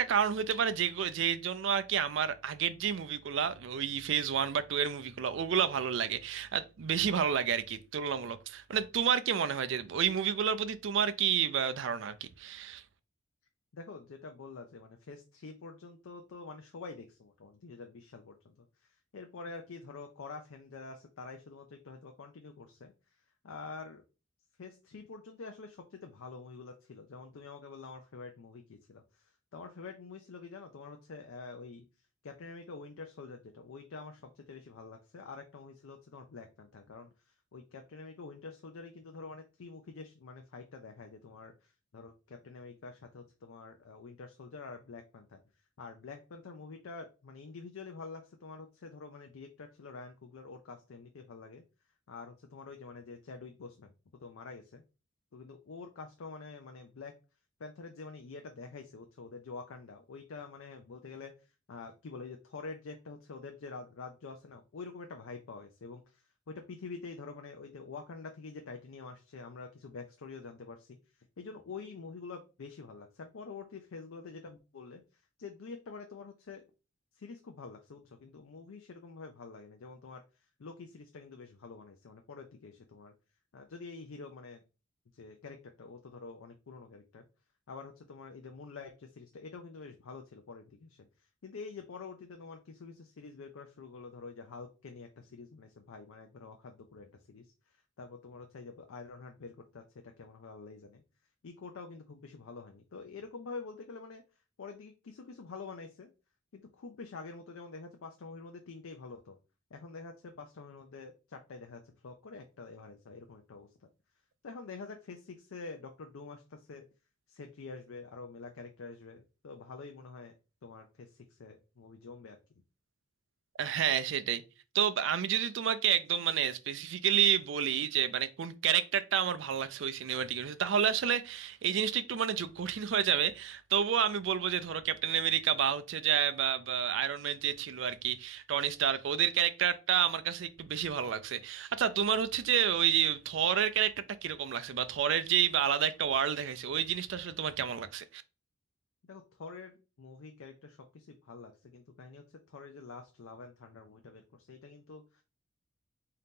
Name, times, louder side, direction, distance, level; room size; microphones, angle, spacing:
voice 1, 0.0-12.8 123.6-124.4 124.7-148.2, right 8 dB, 65° right, 0.4 m, -30 dB
voice 2, 13.7-22.9 23.4-24.0 24.6-31.9 32.2-45.4 45.8-51.6 52.1-53.9 54.2-54.8 55.3-57.1 57.6-61.3 61.7-76.6 77.1-80.2 80.6-83.1 83.5-84.6 85.1-87.3 87.7-91.1 91.4-101.0 101.4-104.2 104.6-106.1 106.5-109.4 109.7-113.7 114.4-116.9 117.3-120.3 120.6-122.4 149.0-155.2, left 4 dB, 85° left, 0.5 m, -47 dB
3.8 x 2.8 x 3.6 m
head